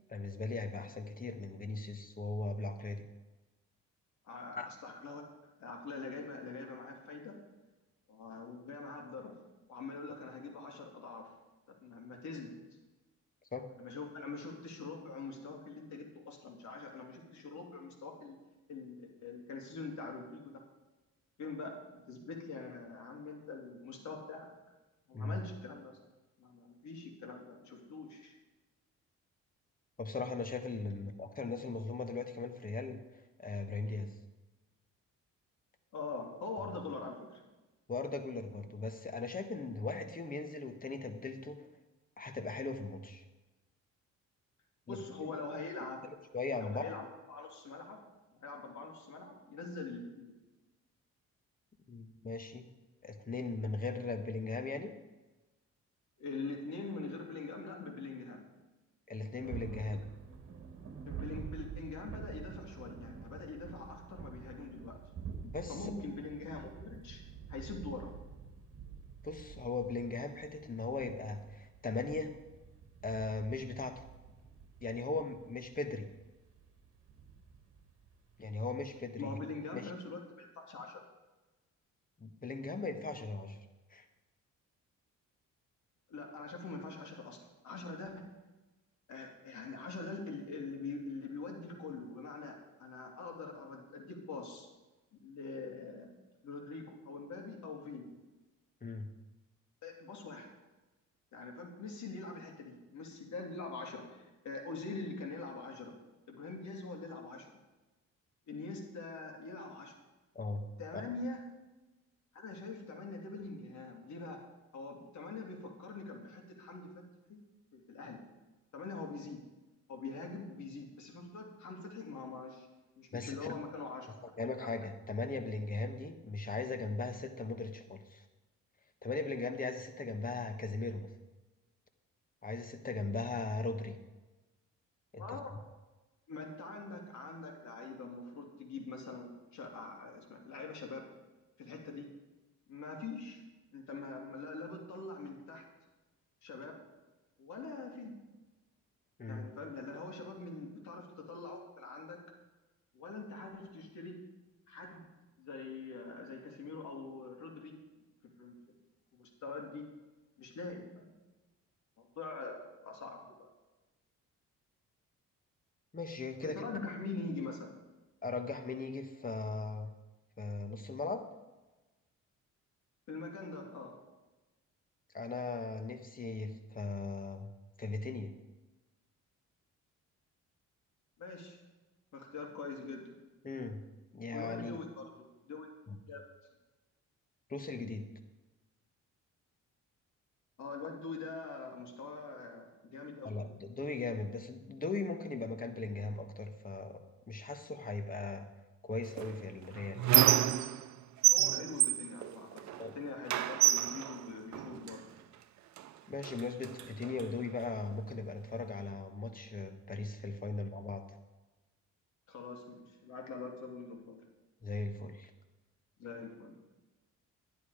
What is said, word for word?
أنا بالنسبة لي هيبقى أحسن كتير من فينيسيوس وهو بالعقلية دي. ع- اصل هقول لك العقليه اللي جايبه اللي جايبه معاه بفايده وجايه معاه بضرر وعمال يقول لك انا هجيب عشر اضعاف. طب ما ما تثبت. صح؟ انا بشوف انا ما شفتش ربع مستواك اللي انت جبته اصلا، مش عشرة، انا ما شفتش ربع مستواك ال- ال- اللي كان السيزون بتاع رودريجو ده. فين بقى تثبت لي يا عم انت المستوى بتاعك؟ هو ما عملش مم. الكلام ده اصلا، ما ما فيش الكلام ده، ما شفتوش. وبصراحة أنا شايف إن من أكتر الناس المظلومة دلوقتي كمان في الريال آه إبراهيم دياز اه هو اردا جولر على فكره. وأردا جولر برضه، بس أنا شايف إن واحد فيهم ينزل والتاني تبديلته هتبقى حلوة في الماتش. بص هو لو الاتنين هيلعب، يختلف شوية لو عن هيلعب بعض. أربعة نص ملعب، هيلعب أربعة نص ملعب ينزل ال- ماشي. اتنين من غير بلينجهام يعني. الاثنين من غير بلينجهام، لا ببلينجهام. الاتنين ببلينجهام. بلينج- بلينجهام بدأ يدافع شويه، يعني بدأ يدافع اكتر ما بيهاجم دلوقتي. بس فممكن بلينجهام ومودريتش هيسدوا ورا. بص، هو بلينجهام حتة إن هو يبقى تمانية آه مش بتاعته. يعني هو م- مش بدري. يعني هو مش ما هو بدري بلينجهام في نفس ماشي. الوقت ما ينفعش عشرة. بلينجهام ما ينفعش غير عشرة. لا انا شايفه ما ينفعش عشرة اصلا. عشرة ده آه، يعني عشرة ده اللي اللي بي اللي بيودي الكل، بمعنى انا اقدر أود- اديك باص ل- لرودريجو او امبابي او فيني، مم. باص واحد. يعني فاهم، ميسي اللي يلعب الحته دي، ميسي ده اللي يلعب عشرة، آه، اوزيل اللي كان يلعب عشرة، ابراهيم دياز هو اللي يلعب عشرة، انيستا يلعب عشرة. اه اه. ثمانية. انا شايف ثمانية ده بلينجهام. ليه بقى؟ هو ثمانية بيفكرني كان بحته حمدي فتحي في, في الاهلي. ثمانية هو بيزيد، هو بيهاجم وبيزيد، بس في نفس الوقت حمدي فتحي ما مش مش مش بس اللي هو تم... مكانه بس عشرة. هفهمك لا حاجة، تمانية بلينجهام دي مش عايزة جنبها ستة مودريتش خالص. تمانية بلينجهام دي عايزة ستة جنبها كازيميرو مثلا. عايزة ستة جنبها رودري. انت فاهم؟ اه، ما انت عندك عندك لعيبه المفروض تجيب مثلا شا... اسمها لعيبه شباب في الحته دي. ما فيش. انت ما ما- لا, لا بتطلع من تحت شباب ولا في، يعني فاهم، لا هو شباب من بتعرف تطلعه من عندك، ولا انت عارف تشتري حد زي زي كاسيميرو او رودري في في- في- في المستويات دي. مش لاقي. الموضوع بقى صعب دلوقتي. ماشي كده كده. تترجح مين يجي مثلا؟ ارجح مين يجي في في نص الملعب. في المكان ده اه. انا نفسي في في فيتينيا. ماشي، اختيار كويس جدا. امم والواد يعني دويت برضه دويت جامد. روس الجديد. اه الواد دوي ده مستواه جامد قوي. لا دوي جامد، بس دوي ممكن يبقى مكان بلينجهام اكتر، فمش حاسه هيبقى كويس قوي في الريال. هو حلو فيتينيا على ما اعتقد، فيتينيا حلو برضه وزيزو بي- بيشوط برضه. ماشي، بمناسبة فيتينيا ودوي بقى ممكن نبقى نتفرج على ماتش باريس في الفاينل مع بعض. خلاص ماشي، ابعت لي على الواتساب ونظبطها. زي الفل. زي الفل.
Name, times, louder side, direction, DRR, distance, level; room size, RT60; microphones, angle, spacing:
voice 1, 0.1-3.1 4.6-4.7 13.5-13.7 25.1-25.4 30.0-34.1 37.9-41.7 42.2-43.2 44.9-45.3 46.0-46.9 51.9-52.7 53.0-55.0 59.1-60.1 65.4-65.8 69.2-72.3 73.0-74.0 74.8-76.1 78.4-79.4 79.7-79.9 82.2-83.6 83.9-84.0 98.8-99.1 110.3-110.7 123.1-123.4 124.4-128.2 129.0-131.1 132.4-134.0 135.1-135.4 149.2-149.5 165.9-166.6 168.2-169.9 170.4-171.2 175.1-177.5 177.8-178.3 183.4-183.8 184.1-184.8 185.9-186.0 187.5-188.1 193.2-197.0 197.3-198.5 198.8-200.2 202.8-202.9 206.1-211.0 214.6-215.3, left 3 dB, 30° left, 8 dB, 1.5 m, -38 dB
voice 2, 4.2-5.2 5.6-7.4 8.1-9.4 9.7-11.3 11.7-12.6 13.8-18.4 18.7-20.5 21.4-24.5 25.1-26.0 26.4-28.3 35.9-37.4 44.9-46.1 46.6-48.0 48.3-50.3 56.2-58.5 61.1-65.0 65.7-67.2 67.5-68.1 79.2-81.0 86.1-88.3 89.1-94.7 95.2-96.1 96.4-98.1 99.8-100.5 101.3-105.9 106.3-107.5 108.5-109.9 110.8-111.4 112.3-117.0 117.3-117.4 117.7-118.2 118.7-119.4 119.9-122.7 123.0-124.1 124.6-124.7 135.2-135.6 136.3-141.1 141.6-142.1 142.7-143.4 143.7-145.6 146.4-146.8 147.4-148.1 149.3-152.2 152.9-154.1 154.7-155.1 155.4-157.7 158.4-158.5 159.1-159.9 160.4-161.1 162.0-163.5 166.4-167.7 173.1-174.0 181.2-181.6 182.1-183.2 184.3-185.7 186.1-186.2 190.6-193.4 201.3-205.1 212.3-214.2 216.0-216.7, left 3 dB, 70° left, 1 dB, 2.9 m, -44 dB
sound 1, 59.4-79.0, right 6 dB, 45° right, 2.1 m, -48 dB
Squeak, 199.2-200.9 201.2-202.9 203.3-205.0 205.8-205.9 206.2-207.2, right 13 dB, 65° right, 0.7 m, -29 dB
11.0 x 11.0 x 5.0 m, 1.1 s
cardioid pair, 90°, 30 cm